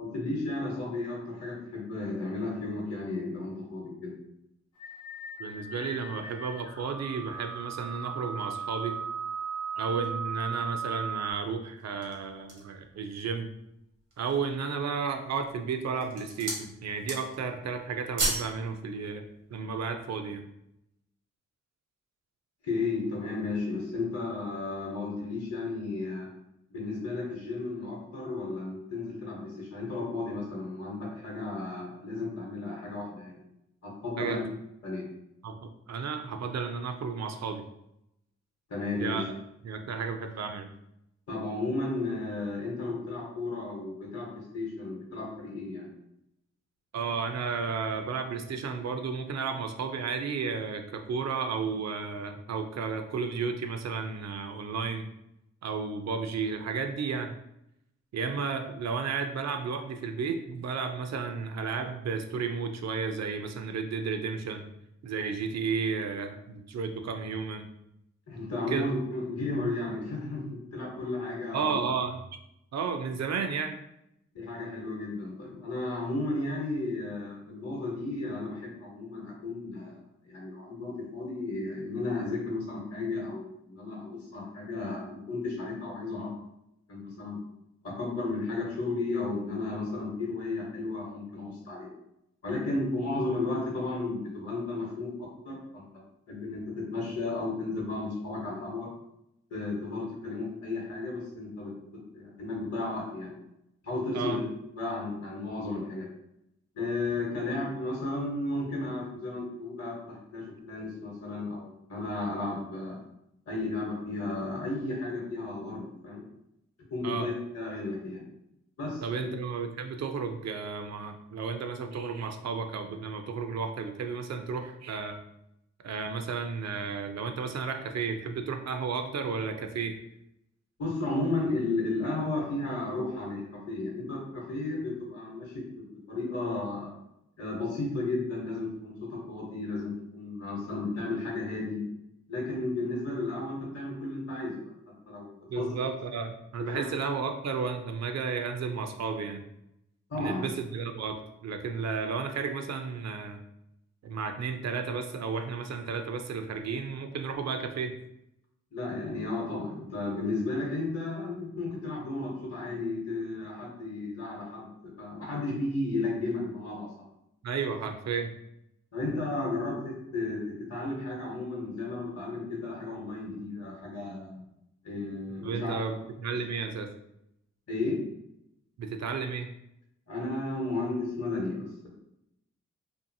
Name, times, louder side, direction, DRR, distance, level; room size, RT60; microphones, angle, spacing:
voice 1, 0.0-4.1 22.6-26.3 26.7-33.4 33.8-34.4 34.8-35.1 38.7-39.2 41.3-45.9 68.3-71.8 74.3-80.0 80.3-86.3 86.9-87.4 87.8-91.9 92.4-95.8 96.3-96.6 96.9-98.9 99.5-101.7 102.1-103.3 103.8-104.4 104.7-106.1 106.7-113.0 113.5-116.2 116.9-118.2 118.8-119.3 130.8-136.9 137.4-141.8 142.3-144.7 145.1-145.3 145.6-145.7 146.7-146.8 150.1-150.4 158.7-164.7 165.0-166.9 168.9-174.4 174.8-175.8 177.7-178.0 180.1-181.9, left 2 dB, 50° left, -3 dB, 0.9 m, -33 dB
sound 1, 4.8-11.3, right 5 dB, 80° left, 0.5 m, -37 dB
voice 2, 5.4-9.0 9.8-13.5 14.2-19.2 19.5-20.5 34.2-34.4 35.4-37.6 39.0-39.3 39.6-40.7 46.9-55.1 55.6-57.3 58.1-64.7 65.0-67.7 68.7-68.9 71.5-72.2 72.7-73.7 104.1-104.4 117.0-117.3 119.0-125.2 125.8-130.0 145.5-149.4 150.1-153.4 154.0-157.9 167.4-168.3 175.4-176.9 178.8-179.5, right 5 dB, 60° right, 6 dB, 0.5 m, -33 dB
sound 2, 11.8-12.8 13.4-13.5 14.0-14.5 15.2-15.6 15.9-16.7 17.0-17.5 17.8-18.5 18.8-19.0, right 2 dB, 75° right, 0.9 m, -33 dB
2.7 x 2.5 x 2.6 m, 0.81 s
cardioid pair, 45°, 31 cm